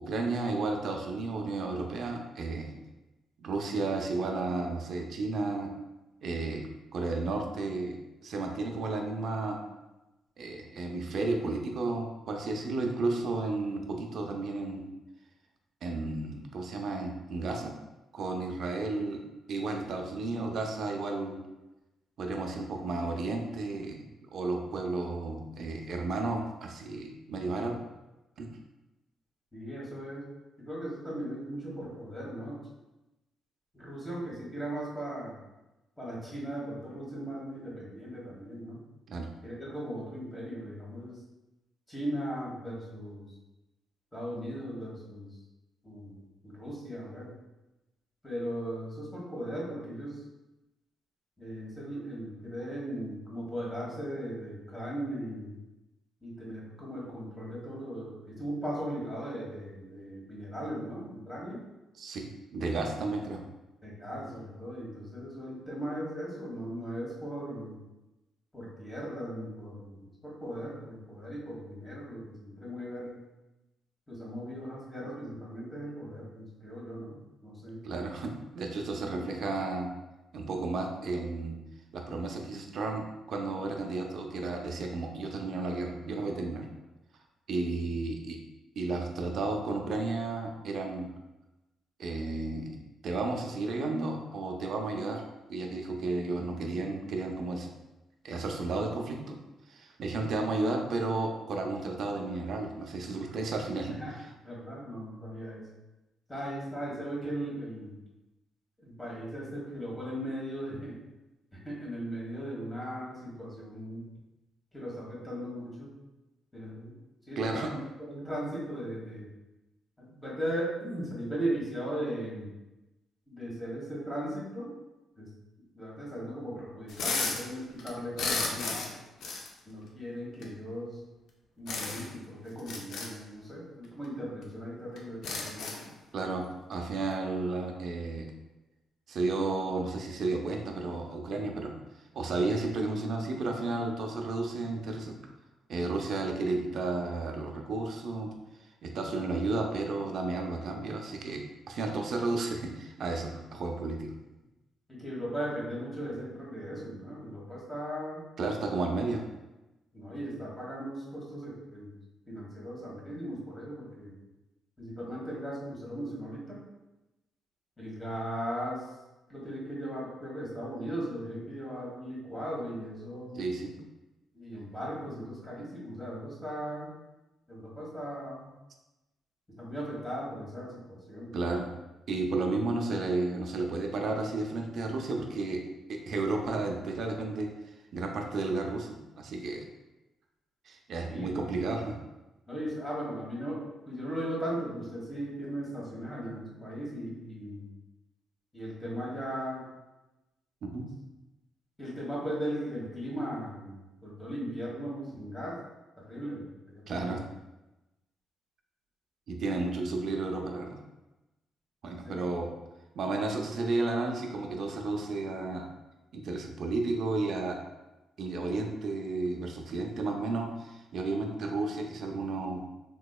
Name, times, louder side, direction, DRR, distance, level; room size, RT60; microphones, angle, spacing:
voice 1, 0.0-2.7 3.4-5.7 6.2-6.6 6.9-9.6 10.4-14.9 15.8-17.8 18.1-19.2 19.5-21.4 22.2-27.8 28.4-28.5 39.1-39.3 62.0-63.4 77.8-79.9 80.3-81.6 81.9-86.7 87.5-88.4 88.8-91.1 92.0-92.8 93.0-95.2 95.5-97.7 98.2-99.4 99.7-104.3 117.4-117.7 136.1-138.3 139.1-141.7 142.1-145.1 145.7-148.3 148.8-154.1 158.4-159.2 173.4-173.7 181.3-181.7 182.1-185.6 185.9-187.5 187.9-189.6 190.7-192.0 200.6-200.9 206.9-207.2 209.3-210.8 211.8-212.5 212.9-215.7 216.1-217.6 218.2-222.6, right 3 dB, 60° right, 2 dB, 0.5 m, -33 dB
voice 2, 29.5-30.3 30.6-32.6 33.7-35.4 36.0-38.8 39.4-41.2 41.9-43.3 44.1-45.4 45.8-47.3 48.2-50.2 51.4-55.6 56.2-61.6 63.8-67.8 68.5-73.2 74.1-77.8 78.9-79.3 104.0-104.1 104.4-105.7 106.3-108.0 108.8-110.9 111.5-114.1 114.7-115.9 116.5-116.9 117.3-117.8 118.1-119.3 120.0-122.5 123.3-124.7 125.2-125.3 125.7-128.8 129.6-131.0 131.6-135.7 154.9-158.3 159.9-161.9 162.3-164.1 164.8-166.6 167.8-168.9 169.3-173.4 174.3-176.9 177.5-178.5 179.6-181.3 191.0-191.4 192.5-197.7 198.5-199.7 201.8-205.6 206.0-207.2 211.9-212.2, equal, 15° left, -5 dB, 1.4 m, -38 dB
sound 1, 126.9-127.5 127.8-128.9 129.2-129.5 130.4-130.5 131.7-132.1 132.6-133.1 134.0-134.1 134.4-134.5 135.0-135.9, left 3 dB, 70° left, 0.5 m, -33 dB
3.8 x 2.9 x 2.3 m, 1.0 s
cardioid pair, 90°, 0 cm